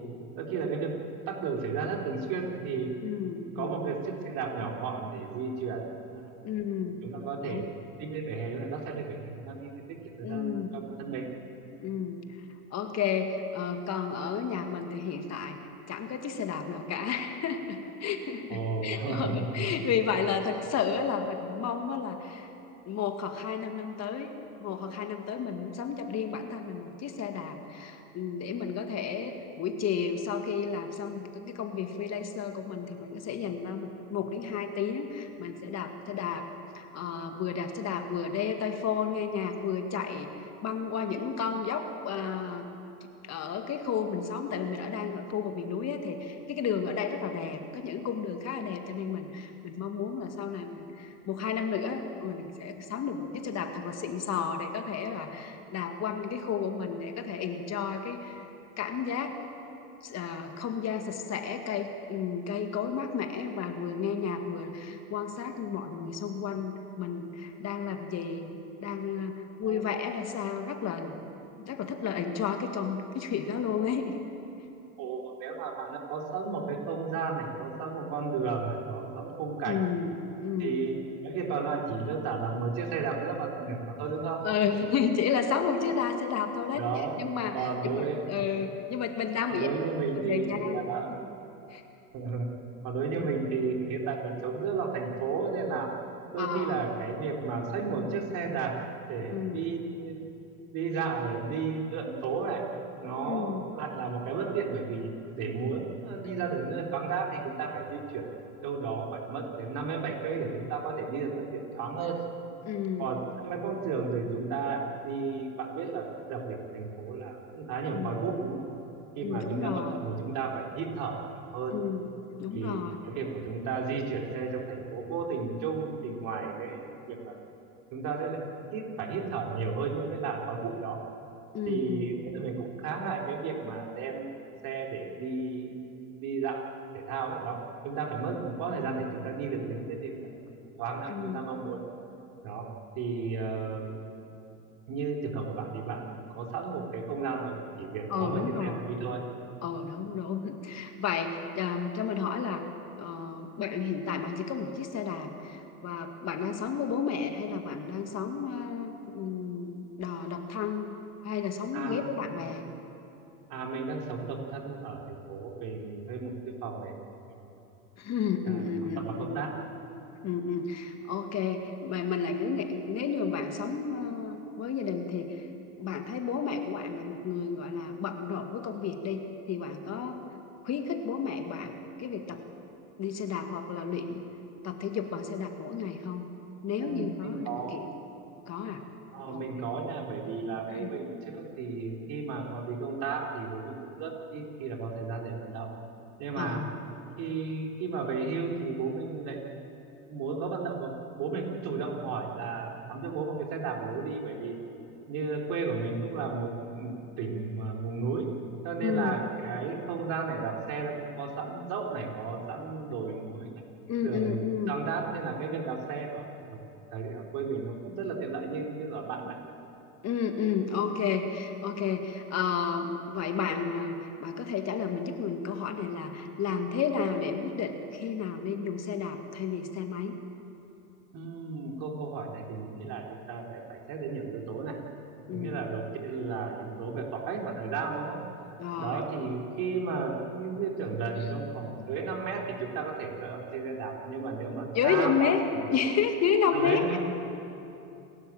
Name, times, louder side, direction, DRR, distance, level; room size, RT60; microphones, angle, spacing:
voice 1, 0.3-1.0 1.3-2.9 3.6-5.9 7.0-7.7 8.0-9.7 10.2-11.3 18.5-19.6 69.6-69.8 75.0-79.8 80.6-84.4 86.7-87.1 87.5-88.2 89.5-91.1 92.1-92.6 92.8-95.9 96.3-98.8 99.1-100.2 100.7-102.6 103.0-108.3 108.6-112.2 113.0-118.7 119.2-121.2 121.5-121.8 122.5-122.8 123.0-127.4 127.9-131.0 131.7-134.3 134.6-135.7 136.2-136.6 136.9-140.3 140.8-141.8 142.4-142.7 143.0-144.0 144.9-149.3 161.7-162.1 163.5-166.3 166.6-167.0 168.5-169.5 186.8-187.8 189.1-195.7 196.2-196.6 197.2-199.4 200.1-204.5 205.1-208.3 208.6-213.5 214.0-216.2 216.5-216.6 216.9-219.4 231.1-234.8 235.3-238.2 238.8-245.6 246.5-247.0, right 5 dB, 50° right, 0 dB, 4.1 m, -33 dB
voice 2, 3.0-3.7 6.4-7.0 7.4-7.6 10.2-10.7 11.8-12.4 12.7-15.6 15.9-22.5 22.9-24.3 24.6-36.5 36.7-42.7 43.2-58.4 58.8-59.4 60.0-68.5 68.8-71.2 71.6-74.2 79.6-80.7 84.4-89.7 90.2-90.8 91.7-91.8 93.1-93.4 96.4-96.9 99.3-99.6 103.3-103.7 112.7-113.1 117.9-118.2 119.2-120.0 121.7-122.0 122.4-123.0 131.5-132.1 141.1-141.4 148.1-148.9 149.6-152.7 153.0-162.6 168.0-169.5 170.2-175.5 175.8-180.2 180.6-182.4 183.0-184.3 184.6-186.3 186.6-187.9 188.5-188.8 189.3-189.4 190.7-190.9 196.3-196.7 208.8-209.2 213.9-214.7 220.0-230.2 235.3-235.7 238.6-239.1 241.2-241.3 244.7-247.0, left 7 dB, 35° left, 5 dB, 2.1 m, -32 dB
28.5 x 12.5 x 9.0 m, 2.8 s
hypercardioid pair, 95°, 45 cm